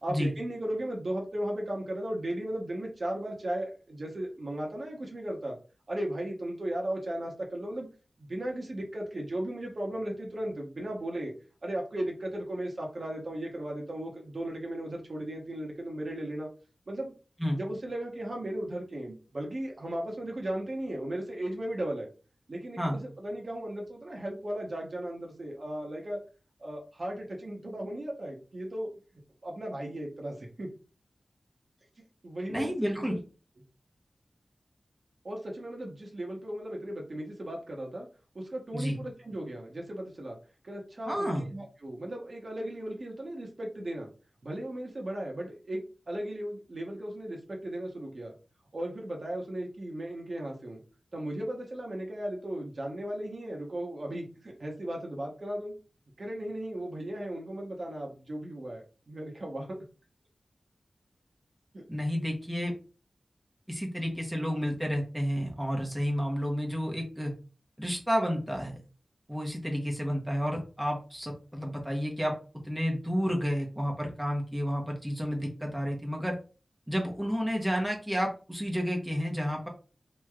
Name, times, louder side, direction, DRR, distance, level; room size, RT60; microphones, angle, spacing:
voice 1, 0.0-5.6 5.9-7.9 8.2-11.3 11.6-16.5 16.9-17.1 17.5-22.1 22.5-26.2 26.6-28.9 29.4-30.7 32.2-33.0 35.2-38.1 38.3-40.4 40.6-44.1 44.4-48.3 48.7-50.8 51.1-55.7 56.2-59.8 61.7-61.8, right 1 dB, 55° right, 0 dB, 1.0 m, -36 dB
voice 2, 32.5-33.2 38.7-39.0 41.1-41.5 61.9-62.7 63.7-67.3 67.8-68.8 69.3-72.3 72.6-76.4 76.9-79.7, equal, 5° right, -1 dB, 0.9 m, -31 dB
3.1 x 2.9 x 2.4 m, 0.36 s
cardioid pair, 55°, 0 cm